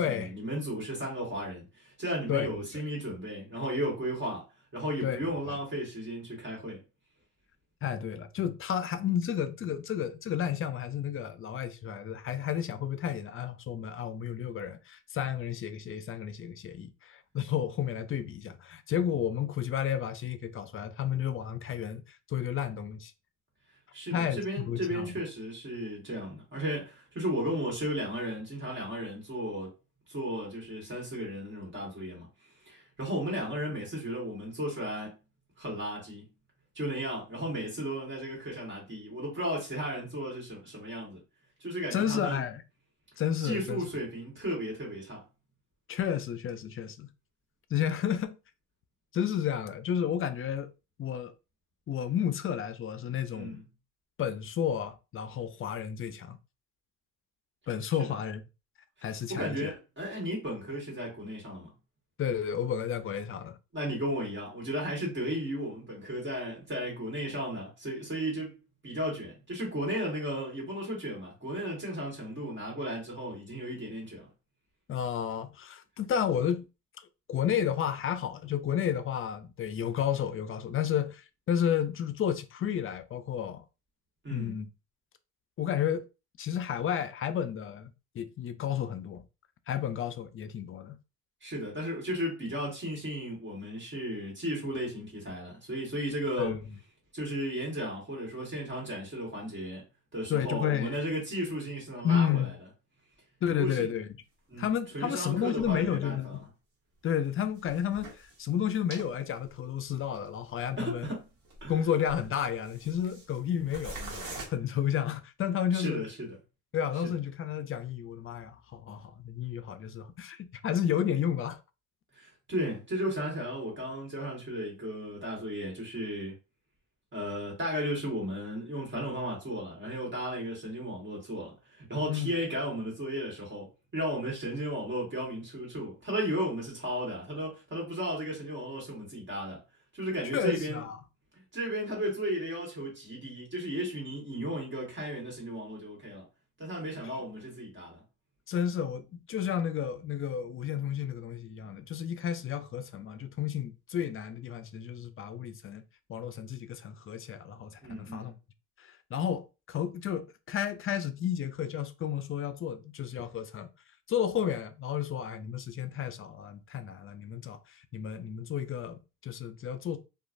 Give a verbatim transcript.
对，你们组是三个华人，这样你们有心理准备，然后也有规划，然后也不用浪费时间去开会。太对了，就他还这个这个这个这个烂项目还是那个老外提出来的，还还在想会不会太简单啊？说我们啊，我们有六个人，三个人写个协议，三个人写个协议，然后后面来对比一下，结果我们苦其巴咧把协议给搞出来，他们就网上开源做一堆烂东西。是的，这边这边确实是这样的，而且就是我跟我室友两个人，经常两个人做做就是三四个人的那种大作业嘛，然后我们两个人每次觉得我们做出来很垃圾。就那样，然后每次都能在这个课上拿第一，我都不知道其他人做的是什么什么样子，就是感觉他们真是技术水平特别特别差。确实，确实，确实，这些真是这样的。就是我感觉我我目测来说是那种本硕，然后华人最强，本硕华人还是强一些。我感觉，哎，你本科是在国内上的吗？对对对，我本科在国内上的。那你跟我一样，我觉得还是得益于我们本科在在国内上的，所以所以就比较卷，就是国内的那个也不能说卷吧，国内的正常程度拿过来之后，已经有一点点卷了。呃，但我的国内的话还好，就国内的话，对，有高手有高手，但是但是就是做起 pre 来，包括嗯，我感觉其实海外海本的也也高手很多，海本高手也挺多的。是的，但是就是比较庆幸我们是技术类型题材的，所以所以这个就是演讲或者说现场展示的环节的时候，我们的这个技术性是能拉回来的。对对对对，他们他们什么东西都没有，就是对对，他们感觉他们什么东西都没有，还讲的头头是道的，然后好像他们工作量很大一样的，其实狗屁没有，很抽象，但他们就是是的，是的。对啊，当时你去看他的讲英语，我的妈呀，好好好，那英语好就是还是有点用吧。对，这就想起来我刚交上去的一个大作业，就是呃，大概就是我们用传统方法做了，然后又搭了一个神经网络做了，然后 T A 改我们的作业的时候，让我们神经网络标明出处，他都以为我们是抄的，他都他都不知道这个神经网络是我们自己搭的，就是感觉这边。这边他对作业的要求极低，就是也许你引用一个开源的神经网络就 OK 了。但他没想到我们是自己搭的，真是我就像那个那个无线通信那个东西一样的，就是一开始要合成嘛，就通信最难的地方其实就是把物理层、网络层这几个层合起来，然后才能发动。嗯、然后口就开开始第一节课就要跟我们说要做，就是要合成，做到后面，然后就说哎，你们时间太少了，太难了，你们找你们你们做一个就是只要做。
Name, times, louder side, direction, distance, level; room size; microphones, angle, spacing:
voice 1, 0.0-4.4 4.7-6.8 23.9-29.7 30.1-32.3 32.6-35.1 35.6-36.2 36.7-41.2 41.6-42.4 43.4-45.2 53.3-53.6 58.1-58.2 59.3-61.7 63.7-74.3 84.2-84.5 91.4-96.5 97.1-99.8 100.1-102.5 103.5-103.9 104.5-106.4 110.8-111.2 111.6-111.7 115.7-116.3 122.1-126.3 127.1-139.6 139.9-140.8 141.5-146.2 146.6-148.0 157.8-158.4, equal, 40° right, 1.6 m, -35 dB
voice 2, 2.3-2.8 5.0-5.6 7.8-23.1 24.1-25.1 41.9-42.6 43.2-43.9 45.9-47.1 47.7-48.4 49.1-50.7 51.0-51.3 51.9-53.6 54.2-56.4 57.7-58.4 59.0-59.7 62.2-63.6 74.9-76.7 77.0-83.6 84.3-84.7 85.6-86.1 86.4-89.2 89.7-91.0 96.4-96.6 100.3-100.9 102.0-102.5 103.4-104.1 104.6-106.4 107.0-111.1 111.7-116.1 116.7-121.6 132.0-132.3 140.3-141.0 148.5-155.8 156.1-158.3 158.8-163.7 164.1-170.0, left 9 dB, 45° left, 0.4 m, -32 dB
sound 1, 104.5-104.6 105.6-105.7 106.1-106.2 107.6-109.1 109.4-109.5 110.1-110.3 110.7-110.8 111.4-111.8 112.0-113.4 113.7-114.5, right 2 dB, 85° right, 1.1 m, -44 dB
2.9 x 2.3 x 2.5 m
cardioid pair, 90°, 30 cm